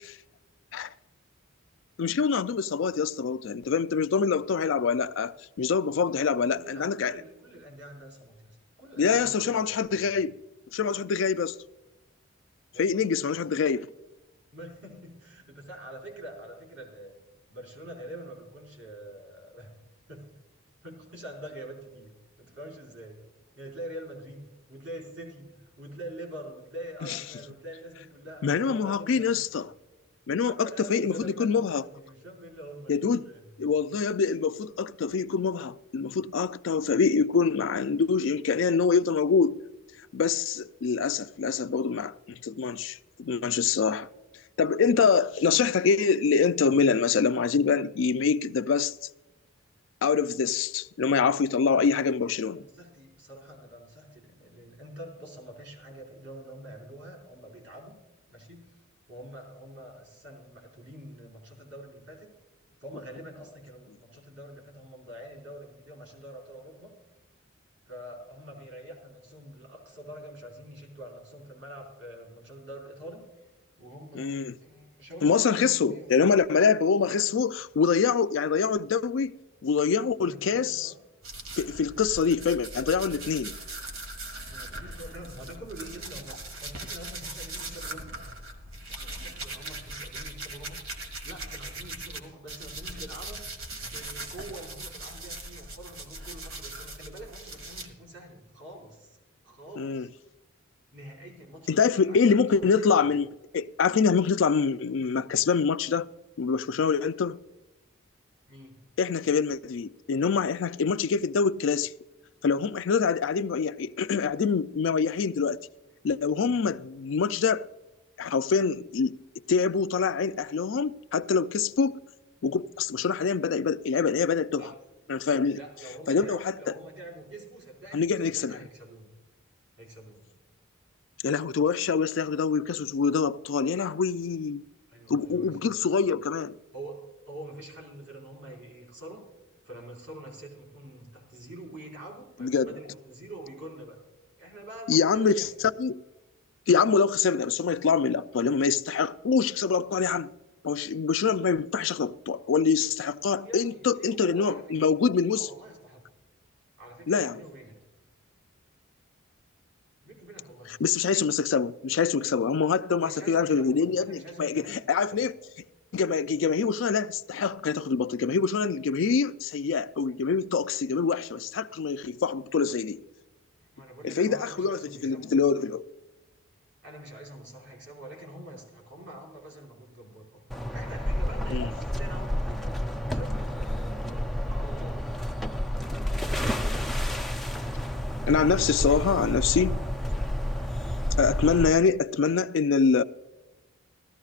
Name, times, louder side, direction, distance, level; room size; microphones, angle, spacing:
voice 1, 2.0-7.2 9.0-10.4 10.7-11.6 12.8-13.9 28.4-29.7 30.3-31.8 32.9-33.3 33.6-39.6 40.1-44.1 44.6-48.9 50.0-52.6 74.2-74.5 75.2-79.3 79.6-80.9 81.6-83.6 99.8-100.1 101.7-103.3 103.5-106.1 106.4-107.4 109.0-111.9 112.4-115.6 116.0-117.7 118.2-119.1 119.5-122.0 122.4-124.7 125.1-125.6 126.1-126.5 127.9-128.6 131.2-134.6 135.1-136.6 142.4-142.7 144.9-145.5 145.8-146.0 146.7-150.3 150.6-155.5 157.1-157.4 160.8-165.3 165.9-173.0 174.0-175.8 181.5-181.7 188.2-189.7 191.2-193.0, left 5 dB, 70° left, 0.4 m, -25 dB
voice 2, 6.1-10.2 12.7-13.6 14.5-17.1 17.5-19.7 20.1-20.3 20.8-22.1 22.4-23.2 23.6-29.6 30.5-33.5 51.6-58.0 58.3-58.8 59.1-62.3 62.8-66.9 67.9-73.2 73.8-74.3 74.6-76.2 77.0-77.4 80.2-81.0 84.5-88.3 88.9-90.8 91.2-93.4 93.8-99.2 99.4-100.1 100.9-102.2 102.5-102.9 108.5-108.8 116.4-116.7 124.6-124.7 125.5-129.1 129.8-130.3 134.9-136.1 136.7-137.0 137.2-139.3 139.6-144.0 144.4-145.5 153.4-154.6 155.3-156.0 156.8-157.7 160.0-160.9 163.0-164.7 165.1-165.2 173.6-175.4 176.8-180.5 180.7-182.7 183.1-185.0 186.0-187.3 188.5-189.2 189.5-189.9 190.5-190.8, right 1 dB, 65° right, 4.7 m, -45 dB
sound 1, 81.2-92.2 92.5-97.9, right 2 dB, 80° right, 1.8 m, -40 dB
sound 2, 180.5-191.7, equal, ahead, 0.4 m, -30 dB
17.0 x 14.0 x 2.4 m
head